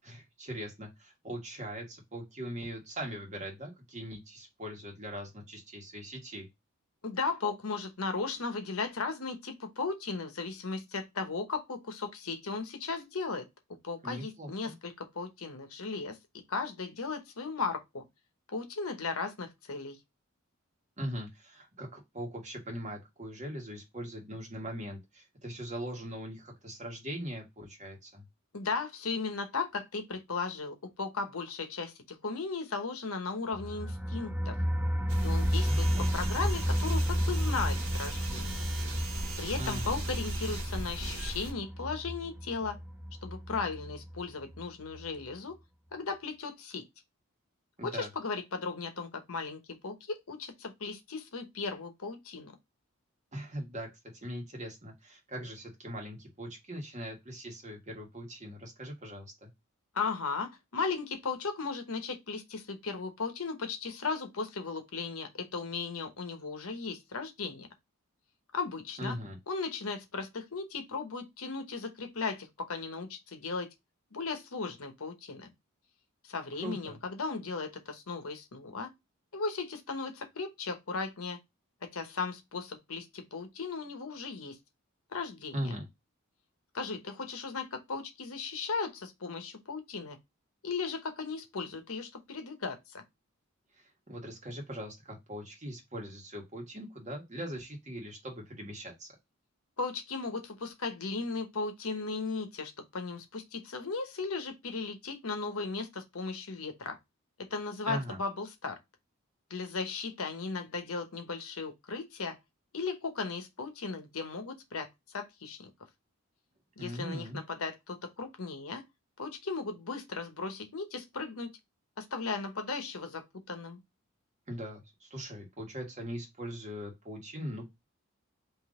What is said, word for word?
Интересно. Получается, пауки умеют сами выбирать, да, какие нити используют для разных частей своей сети? Да, паук может нарочно выделять разные типы паутины в зависимости от того, какой кусок сети он сейчас делает. У паука есть Неплохо. несколько паутинных желез, и каждый делает свою марку паутины для разных целей. Мгм. Как паук вообще понимает, какую железу использовать в нужный момент? Это все заложено у них как-то с рождения, получается? Да, все именно так, как ты и предположил. У паука большая часть этих умений заложена на уровне инстинктов, и он действует по программе, которую как бы знает с рождения. При этом М, паук ориентируется на ощущения и положение тела, чтобы правильно использовать нужную железу, когда плетет сеть. Хочешь Да. поговорить подробнее о том, как маленькие пауки учатся плести свою первую паутину? Да, кстати, мне интересно, как же все-таки маленькие паучки начинают плести свою первую паутину? Расскажи, пожалуйста. Ага, маленький паучок может начать плести свою первую паутину почти сразу после вылупления. Это умение у него уже есть с рождения. Обычно Мгм. он начинает с простых нитей и пробует тянуть и закреплять их, пока не научится делать более сложные паутины. Со временем, Круто. когда он делает это снова и снова, его сети становятся крепче и аккуратнее, хотя сам способ плести паутину у него уже есть с рождения. Мгм. Скажи, ты хочешь узнать, как паучки защищаются с помощью паутины? Или же как они используют ее, чтобы передвигаться? Вот расскажи, пожалуйста, как паучки используют свою паутинку, да, для защиты или чтобы перемещаться. Паучки могут выпускать длинные паутинные нити, чтобы по ним спуститься вниз или же перелететь на новое место с помощью ветра. Это называется Ага. bubble start. Для защиты они иногда делают небольшие укрытия или коконы из паутины, где могут спрятаться от хищников. Если на них М, нападает кто-то крупнее, паучки могут быстро сбросить нить и спрыгнуть, оставляя нападающего запутанным. Да, слушай, получается, они используют паутину, ну,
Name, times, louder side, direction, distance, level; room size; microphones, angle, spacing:
voice 1, 0.0-6.5 14.0-14.7 21.0-28.2 35.6-36.0 39.6-40.0 47.8-48.1 53.3-59.5 69.0-69.4 76.6-77.0 85.5-85.9 93.8-99.1 107.9-108.2 116.8-117.4 124.5-127.7, equal, 35° right, 1.4 m, -40 dB
voice 2, 7.0-13.5 13.8-16.2 16.5-18.0 18.5-20.0 28.5-34.6 35.2-35.9 36.1-38.6 39.4-42.8 43.2-45.6 45.9-46.8 47.8-52.5 59.9-67.7 68.5-69.2 69.5-73.7 74.1-75.5 76.2-78.9 79.3-81.4 81.8-84.6 85.1-85.6 86.7-90.2 90.6-93.0 99.8-107.0 107.4-108.8 109.5-112.4 112.7-115.7 116.8-118.8 119.2-121.5 122.0-123.8, left 4 dB, 80° left, 1.0 m, -36 dB
sound 1, 33.5-44.2 44.5-44.6 45.0-45.1, equal, 5° right, 0.3 m, -32 dB
sound 2, 35.1-41.5, right 2 dB, 80° right, 1.3 m, -38 dB
3.8 x 2.9 x 3.6 m
head